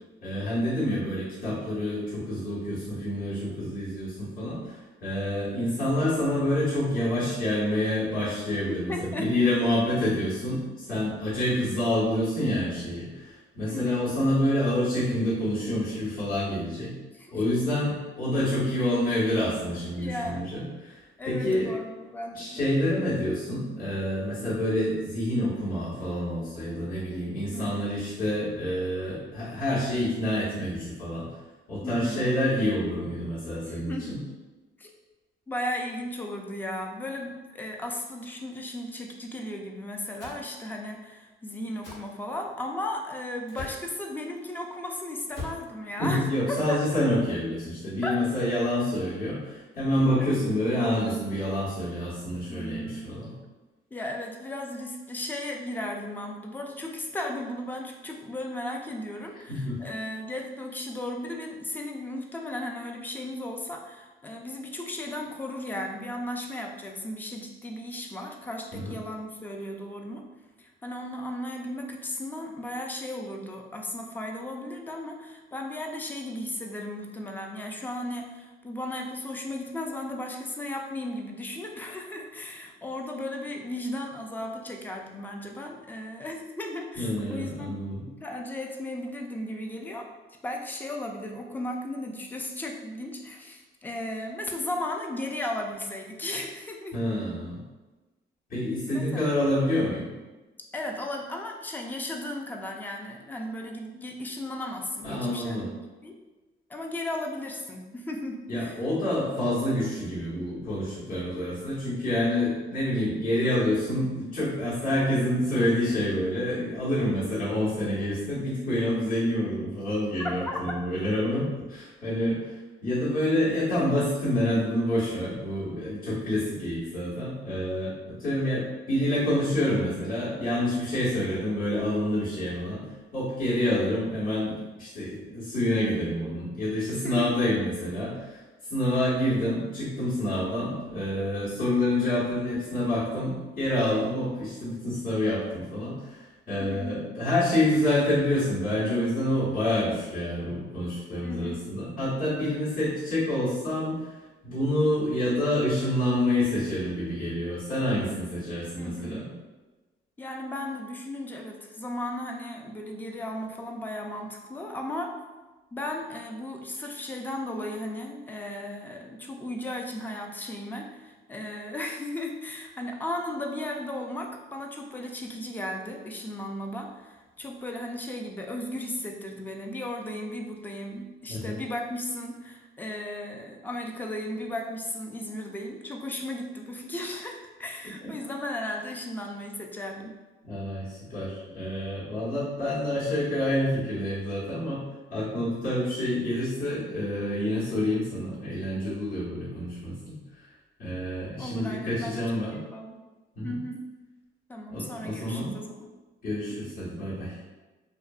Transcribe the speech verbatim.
Eee, hani, dedim ya, böyle, kitapları çok hızlı okuyorsun, filmleri çok hızlı izliyorsun falan. Eee, insanlar sana, böyle, çok yavaş gelmeye başlayabilir. Mesela biriyle muhabbet ediyorsun, sen acayip hızlı algılıyorsun ya her şeyi. Hı Mesela o hı. sana, böyle, ağır çekimde konuşuyormuş gibi falan gelecek. O yüzden o da çok iyi olmayabilir aslında şimdi Ya, düşününce. evet, Peki, bu arada mantıklı. şeylere ne diyorsun? Eee, mesela, böyle, zihin okuma falan olsa ya da ne bileyim, Hı insanları, hı. işte, eee, he her şeye ikna etme gücü falan. O Hı tarz hı. şeyler iyi olur muydu mesela senin için? Bayağı ilginç olurdu ya. Böyle, eee, aslında düşününce şimdi çekici geliyor gibi mesela, işte, hani, zihin okuma falan ama, eee, başkası benimkini okumasını istemezdim ya. Yok, sadece sen okuyabiliyorsun, işte. Biri mesela yalan söylüyor. Hemen Evet. bakıyorsun böyle, "A!" diyorsun, "Bu yalan söylüyor, aslında şöyleymiş." Hımm. falan. Ya, evet, biraz riskli. Şeye girerdim ben burada. Bu arada çok isterdim bunu ben çünkü çok, böyle, merak ediyorum. Eee, gerçekten o kişi doğru mu? Bir de benim senin muhtemelen, hani, öyle bir şeyimiz olsa, eee, bizi birçok şeyden korur yani. Bir anlaşma yapacaksın, bir şey ciddi bir iş var. Hı Karşıdaki hı. yalan mı söylüyor, doğru mu? Hani, onu anlayabilmek açısından bayağı şey olurdu, aslında faydalı olabilirdi ama ben bir yerde şey gibi hissederim muhtemelen, yani, şu an, hani, bu bana yapılsa hoşuma gitmez, ben de başkasına yapmayayım gibi düşünüp orada böyle bir vicdan azabı çekerdim bence ben. Eee, o Hıı, yüzden anladım. tercih etmeyebilirdim gibi geliyor. Belki şey olabilir, o konu hakkında ne düşünüyorsun? Çok ilginç. Eee, mesela zamanı geriye alabilseydik. Hıı. Peki, istediğin kadar Mesela. alabiliyor muyum? Evet, ola ama şey, yaşadığın kadar yani, hani, böyle gidip ge ışınlanamazsın Ha, geçmişe anladım. gibi ama geri alabilirsin. Ya, o da fazla güçlü gibi bu konuştuklarımız arasında. Çünkü, yani, ne bileyim, geriye alıyorsun. Çok aslında herkesin söylediği şey böyle. Alırım mesela on sene gerisini, Bitcoin alıp zengin olurum falan geliyor aklıma böyle ama hani ya da böyle ya tamam basitinden hadi bunu boş ver. Bu, eee, çok klasik geyik zaten. Eee, atıyorum ya biriyle konuşuyorum mesela. Yanlış bir şey söyledim. Böyle alındı bir şeye bana. Hop geriye alırım. Hemen işte suyuna giderim onun. Ya da işte sınavdayım mesela. Sınava girdim, çıktım sınavdan. Eee, soruların cevaplarının hepsine baktım. Geri aldım, hop, işte bütün sınavı yaptım falan. Eee, Hımm. her şeyi düzeltebiliyorsun. Bence o yüzden o bayağı güçlü yani bu Hı konuştuklarımız hı. arasında. Hatta birini seçecek olsam bunu ya da ışınlanmayı seçerim gibi geliyor. Sen hangisini Hı seçersin hı. mesela? Yani, ben de düşününce evet, zamanı, hani, böyle geriye alma falan bayağı mantıklı ama ben, eee, bu sırf şeyden dolayı, hani, eee, çok uyacağı için hayat şeyime, eee, hani, anında bir yerde olmak bana çok böyle çekici geldi ışınlanmada. Çok böyle, hani, şey gibi özgür hissettirdi beni. Bir oradayım, bir buradayım. Hı İşte, hı. bir bakmışsın, eee, Amerika'dayım, bir bakmışsın İzmir'deyim. Çok hoşuma gitti bu fikir. O yüzden ben herhâlde ışınlanmayı seçerdim. Ay, süper. Eee, valla ben de aşağı yukarı aynı fikirdeyim zaten ama aklıma bu tarz bir şey gelirse, eee, yine sorayım sana. Eğlenceli oluyor böyle konuşması. Eee, Olur, şimdi aynen. Ben de kaçacağım çok ben. keyif aldım. Hı Hı hı. hı. Tamam, O sonra o zaman görüşürüz o zaman. görüşürüz. Hadi bay bay.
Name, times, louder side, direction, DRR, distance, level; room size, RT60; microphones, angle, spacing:
voice 1, 0.2-16.9 17.3-21.0 21.2-21.7 22.3-31.3 31.7-34.2 46.0-53.4 59.5-59.8 68.7-69.0 87.0-88.0 96.9-97.6 98.5-100.1 105.0-105.6 108.5-122.6 122.8-132.9 133.1-138.4 138.7-154.0 154.4-159.3 181.3-181.6 190.4-194.8 195.1-200.2 200.8-202.6 203.3-203.6 204.7-205.6 206.2-207.4, left 1 dB, 45° left, -11 dB, 1.1 m, -27 dB
voice 2, 8.9-9.3 13.7-14.1 17.1-17.3 20.0-20.6 21.2-22.7 27.3-27.8 31.8-32.3 33.6-34.2 34.8-34.9 35.5-46.8 48.0-48.2 50.2-50.3 52.4-53.2 53.9-70.2 70.6-87.8 88.1-90.1 90.4-97.0 98.9-99.2 100.7-105.6 106.0-106.2 106.7-108.8 120.2-120.6 137.0-137.3 146.6-147.0 151.2-151.7 158.7-159.3 160.2-165.1 165.7-190.1 201.4-203.0 203.4-203.8 204.5-205.9 206.5-206.8, left 1 dB, 10° left, 2 dB, 0.3 m, -35 dB
sound 1, 40.2-40.4 41.8-42.0 43.5-43.8 45.3-45.6, left 2 dB, 65° left, 1.2 m, -39 dB
2.7 x 2.3 x 2.3 m, 1.2 s
cardioid pair, 90°, 20 cm